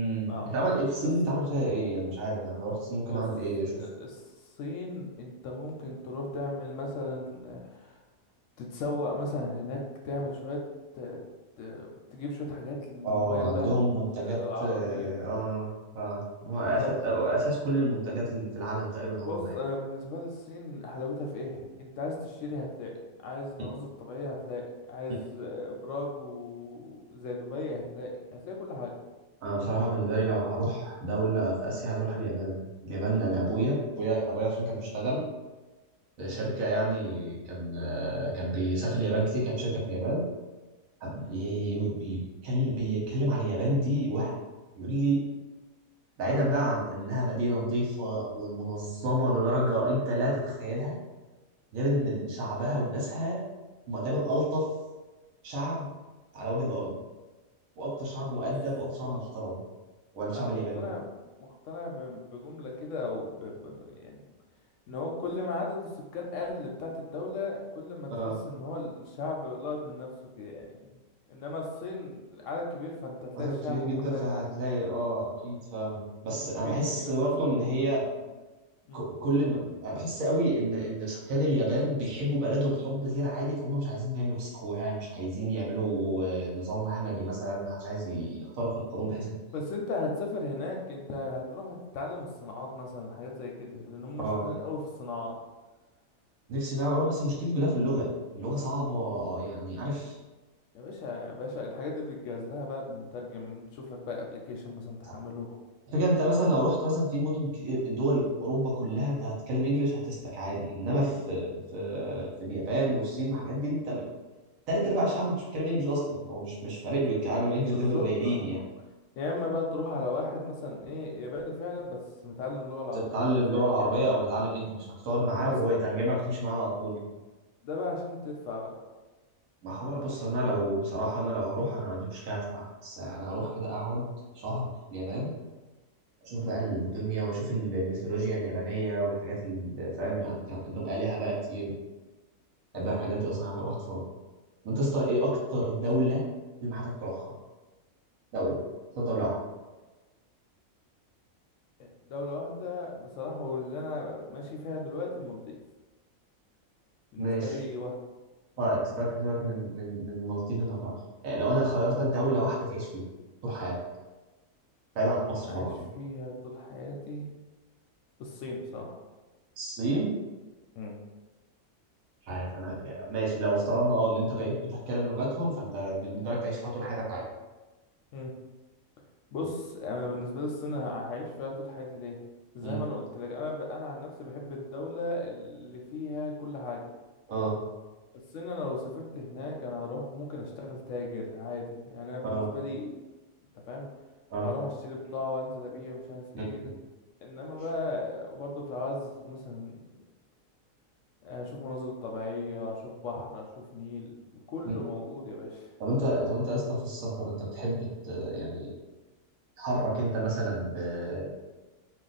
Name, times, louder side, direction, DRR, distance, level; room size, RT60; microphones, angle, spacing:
voice 1, 0.0-3.8 13.0-19.4 29.4-35.2 36.2-40.2 41.0-44.3 44.8-45.2 46.2-51.0 51.7-53.4 53.9-54.6 55.4-55.9 56.3-56.9 57.8-59.6 60.1-60.9 68.2-68.4 73.3-78.0 78.9-89.4 94.2-94.4 96.5-98.1 98.3-100.2 105.0-105.1 105.9-114.0 114.7-118.6 122.9-127.0 129.6-134.1 134.3-135.3 136.2-141.7 142.7-144.0 144.6-146.2 146.6-147.3 148.3-148.6 148.9-149.4 157.2-157.5 158.6-160.9 161.2-163.0 163.4-163.8 164.9-165.9 169.6-170.1 172.3-177.2 182.6-182.8 187.3-187.6 192.3-192.5 194.3-194.5 196.3-196.4 204.7-204.8 205.8-208.7 209.6-211.3, right 1 dB, 75° right, -4 dB, 1.2 m, -29 dB
voice 2, 3.7-4.2 4.6-8.0 8.6-10.6 10.9-11.2 11.6-13.7 14.2-15.2 16.6-16.9 19.2-22.9 23.2-28.9 36.2-36.4 41.2-41.4 51.8-52.0 58.5-58.6 59.1-59.2 60.3-61.1 61.4-64.2 64.9-71.0 71.3-74.9 76.3-77.8 78.9-79.0 89.5-95.4 100.7-105.6 117.7-118.5 119.2-124.2 125.5-126.2 127.6-128.8 129.8-130.4 131.0-131.3 136.4-136.6 142.7-143.0 151.8-155.6 157.1-158.0 158.6-159.1 165.5-165.7 166.0-167.3 168.2-168.9 170.8-171.0 178.1-178.3 179.3-182.2 182.5-186.8 188.3-192.9 193.7-193.9 194.4-196.6 197.2-199.8 201.2-203.5 203.7-204.1 204.5-205.7 206.0-206.1, left 2 dB, 70° left, 0 dB, 0.9 m, -36 dB
2.4 x 2.3 x 4.0 m, 1.2 s
omnidirectional pair, 1.4 m